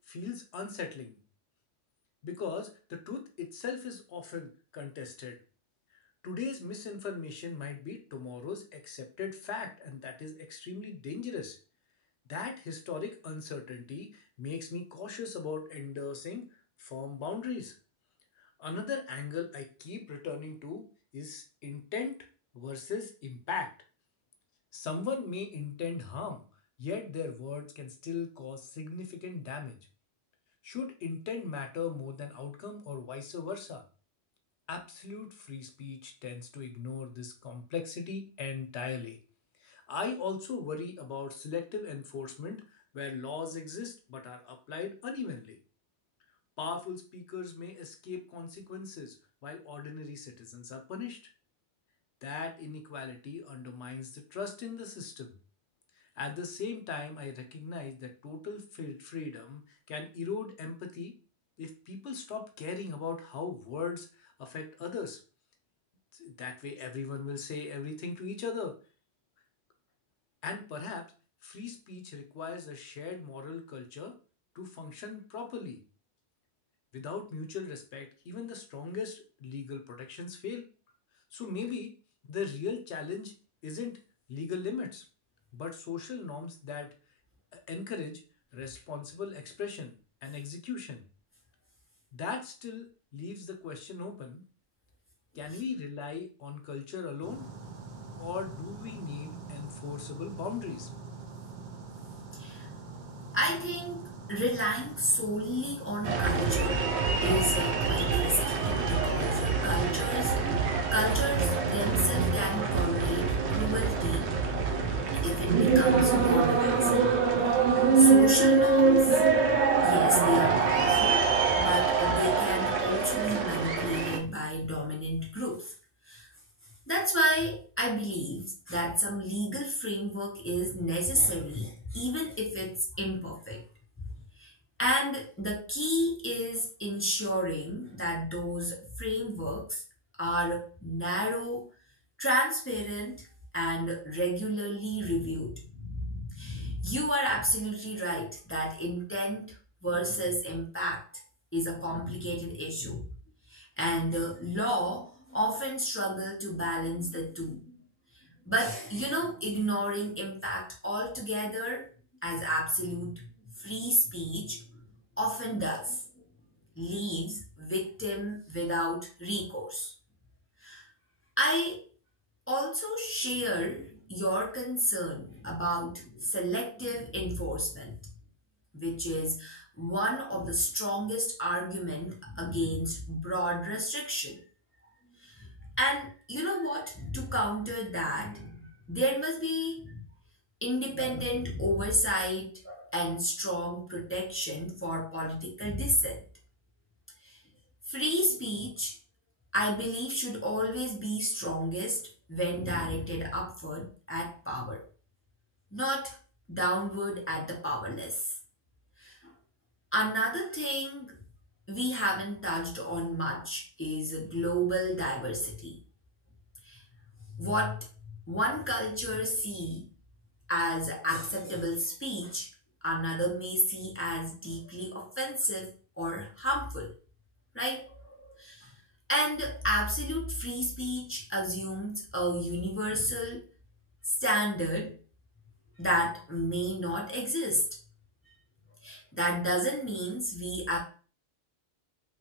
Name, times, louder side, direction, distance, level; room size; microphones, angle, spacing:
voice 1, 0.1-1.2 2.2-5.4 6.2-11.6 12.3-16.5 16.8-17.8 18.4-20.9 21.1-22.2 22.5-23.7 24.7-26.4 26.8-29.8 30.6-33.8 34.7-39.2 39.6-45.6 46.6-49.2 49.4-51.2 52.2-55.3 56.2-61.1 61.6-65.2 66.1-68.7 70.4-71.1 71.4-74.1 74.5-75.8 76.9-80.7 81.3-81.9 82.3-83.3 83.6-84.0 84.3-85.0 85.5-86.9 87.5-88.2 88.5-89.9 90.2-91.0 92.1-94.4 95.3-97.5 98.1-100.9, left 5 dB, 80° left, 0.9 m, -39 dB
sound 1, 97.2-117.1, right 3 dB, 55° right, 0.6 m, -44 dB
voice 2, 103.3-106.9 107.2-110.6 110.9-114.3 115.1-116.9 117.4-117.5 118.0-119.2 119.8-121.3 121.6-125.7 126.1-126.3 126.9-133.6 134.4-134.5 134.8-139.8 140.2-141.7 142.2-143.2 143.5-151.2 151.5-153.1 153.5-157.8 158.4-161.9 162.2-163.2 163.6-164.6 165.2-166.2 166.8-169.9 170.6-170.8 171.4-171.8 172.5-177.9 178.7-184.4 185.1-185.5 185.8-190.0 190.6-196.2 197.2-197.4 197.9-199.0 199.5-204.8 205.7-206.2 206.5-208.3 209.0-209.3 209.9-211.1 211.7-215.8 216.6-216.8 217.3-217.9 218.3-219.9 220.5-222.5 222.8-227.0 227.5-228.7 229.1-233.5 234.1-235.0 235.8-237.7 238.8-240.8, equal, 15° left, 0.5 m, -31 dB
sound 2, 106.0-124.2, right 5 dB, 80° right, 0.9 m, -25 dB
3.0 x 2.2 x 2.8 m
omnidirectional pair, 1.1 m